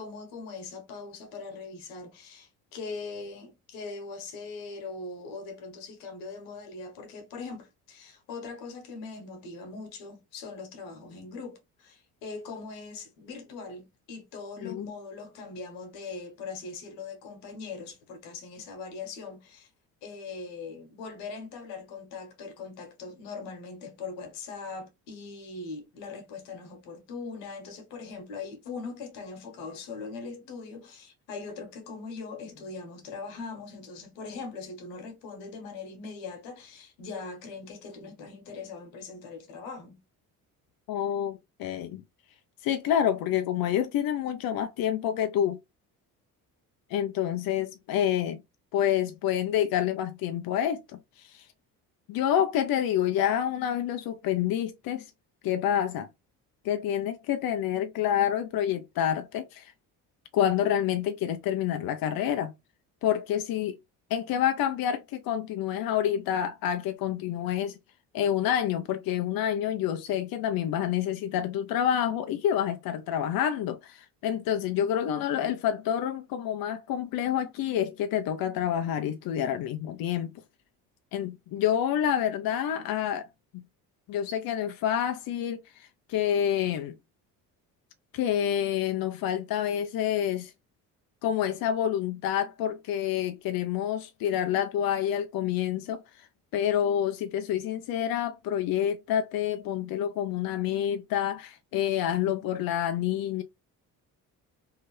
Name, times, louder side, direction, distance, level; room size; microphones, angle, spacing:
voice 1, 0.0-19.7 20.0-40.0, left 4 dB, 80° left, 1.2 m, -41 dB
voice 2, 40.9-42.0 42.6-45.6 46.9-48.4 48.7-51.5 52.1-55.1 55.4-56.1 56.6-59.7 60.3-62.5 63.0-63.8 64.1-67.8 68.1-80.3 81.1-83.3 83.5-83.6 84.1-87.0 88.1-90.5 91.2-96.3 96.5-103.4, left 10 dB, 50° left, 0.5 m, -28 dB
2.7 x 2.4 x 3.1 m
hypercardioid pair, 55°, 45 cm